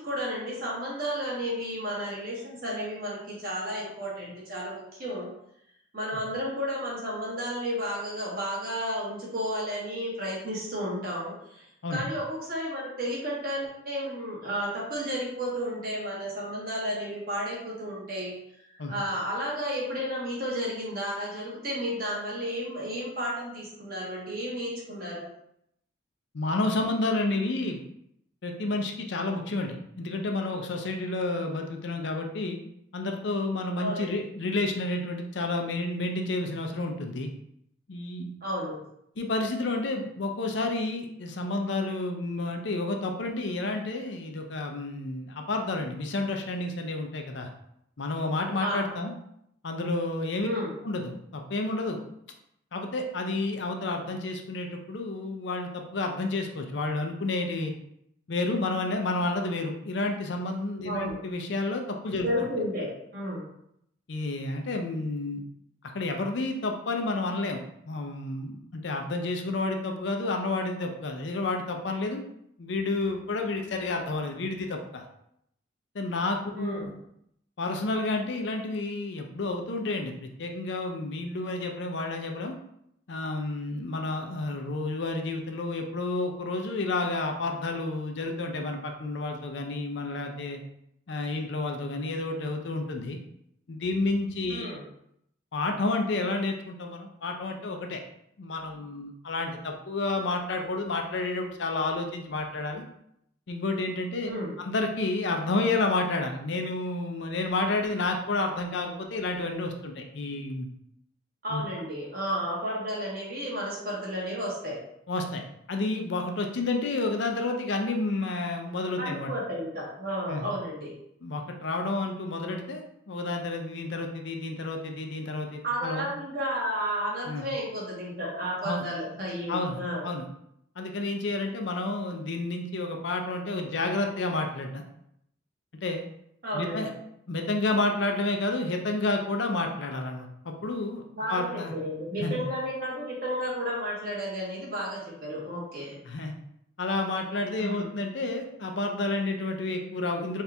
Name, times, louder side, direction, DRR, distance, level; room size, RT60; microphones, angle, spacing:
voice 1, 0.0-5.3 5.9-25.3 33.7-34.2 38.4-38.7 48.6-48.8 50.4-50.7 60.8-61.2 62.2-63.5 76.5-76.9 94.5-94.8 104.3-104.5 111.4-114.8 119.0-120.9 125.6-130.0 136.4-136.9 141.1-145.9 147.6-147.9, equal, 50° right, -5 dB, 1.4 m, -32 dB
voice 2, 26.3-27.8 28.4-32.6 32.9-37.3 37.9-38.3 39.2-47.5 48.0-49.1 49.6-50.5 50.8-52.0 52.7-57.7 58.3-62.3 64.1-65.4 65.8-72.2 72.6-75.1 75.9-77.0 77.6-80.1 80.4-82.5 83.1-90.6 91.1-93.2 93.7-94.7 95.5-98.0 98.4-102.8 103.5-104.3 104.6-110.7 111.5-111.7 115.1-115.4 115.7-119.3 120.3-120.5 121.2-126.1 127.3-127.4 128.6-128.8 129.5-130.3 130.8-134.8 135.8-136.0 136.5-136.9 137.3-141.0 141.3-141.7 142.2-142.4 146.0-146.3 146.8-150.4, left 2 dB, 65° left, 3 dB, 0.5 m, -30 dB
4.2 x 2.5 x 3.4 m, 0.74 s
head